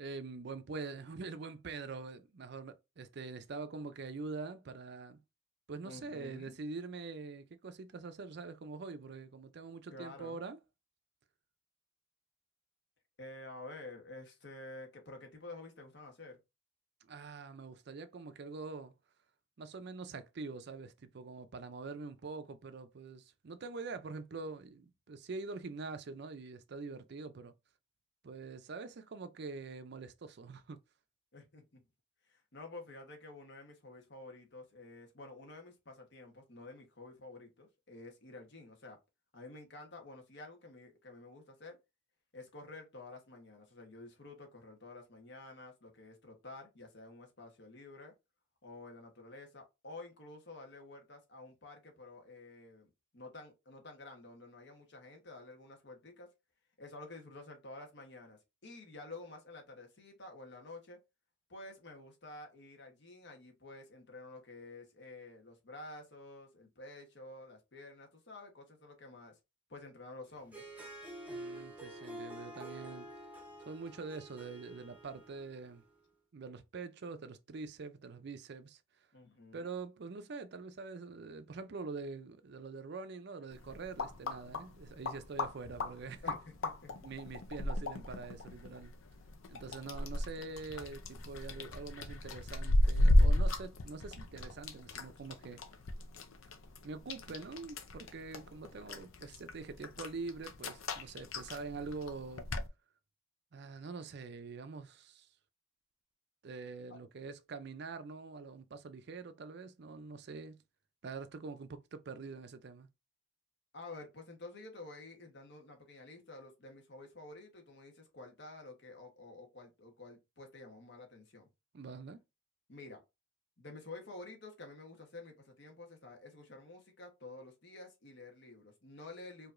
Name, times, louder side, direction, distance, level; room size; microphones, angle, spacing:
voice 1, 0.0-5.2 5.7-10.6 17.0-18.9 19.6-27.5 28.2-30.8 71.3-73.2 73.7-75.8 76.3-78.8 79.5-86.2 86.9-88.9 89.5-95.6 96.8-102.5 103.5-105.3 106.4-110.6 111.0-112.9 121.7-122.2, right 4 dB, 55° right, 0.5 m, -45 dB
voice 2, 5.8-6.5 9.9-10.4 13.2-16.4 31.3-31.8 32.3-39.0 39.3-41.8 42.3-48.1 48.6-56.3 56.8-61.0 61.5-69.4 69.7-70.6 79.1-79.6 86.2-86.9 106.9-107.0 113.7-121.5 122.7-123.0 123.6-129.5, left 2 dB, 60° left, 1.1 m, -50 dB
Harp, 70.4-75.8, right 1 dB, 10° right, 0.8 m, -48 dB
sound 1, 83.5-102.7, left 1 dB, 90° left, 0.6 m, -35 dB
4.7 x 2.7 x 2.5 m
head